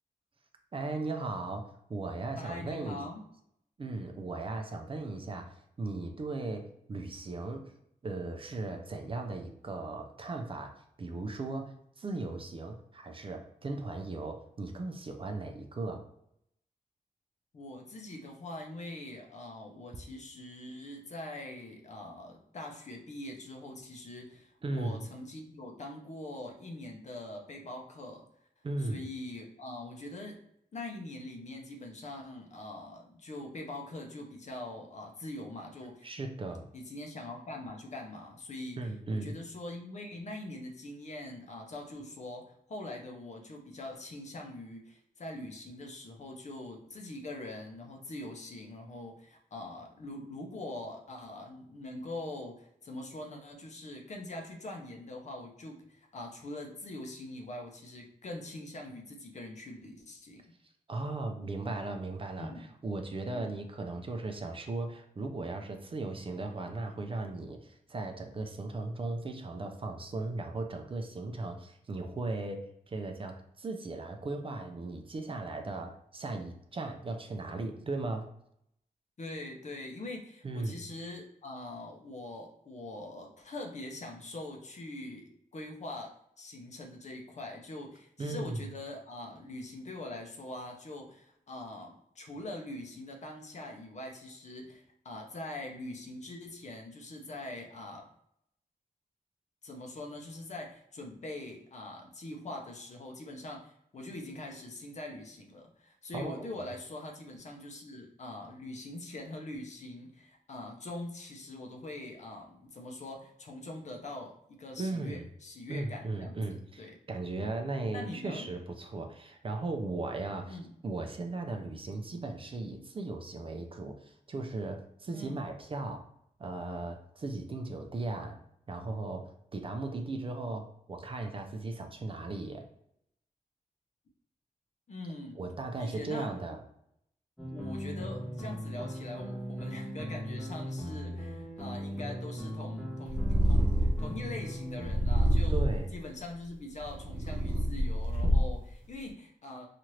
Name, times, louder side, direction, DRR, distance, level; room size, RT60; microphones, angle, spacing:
voice 1, 0.7-3.0 3.8-7.7 8.0-10.7 11.0-16.0 24.6-25.1 28.6-29.0 36.0-36.7 38.8-39.4 60.9-78.3 80.4-80.8 88.2-88.6 106.1-106.5 114.8-115.2 115.7-120.6 120.8-126.1 126.4-128.4 128.7-132.6 135.3-136.6 145.5-145.9, right 2 dB, 35° right, 5 dB, 0.4 m, -37 dB
voice 2, 2.4-3.2 17.5-28.3 28.8-30.4 30.7-36.1 36.7-38.8 39.1-60.4 62.4-62.7 63.3-63.5 79.2-98.1 99.6-117.0 117.4-117.5 117.9-118.5 120.5-120.7 125.1-125.4 134.9-135.4 135.8-136.3 137.5-145.6 145.9-149.7, left 1 dB, 50° left, 2 dB, 0.6 m, -43 dB
sound 1, 137.4-145.0, equal, 5° left, 0.8 m, -38 dB
Purr, 143.1-144.2 144.8-145.9 146.6-148.7, equal, 60° right, 0.7 m, -26 dB
2.8 x 2.4 x 3.0 m, 0.74 s
wide cardioid pair, 115°, 15 cm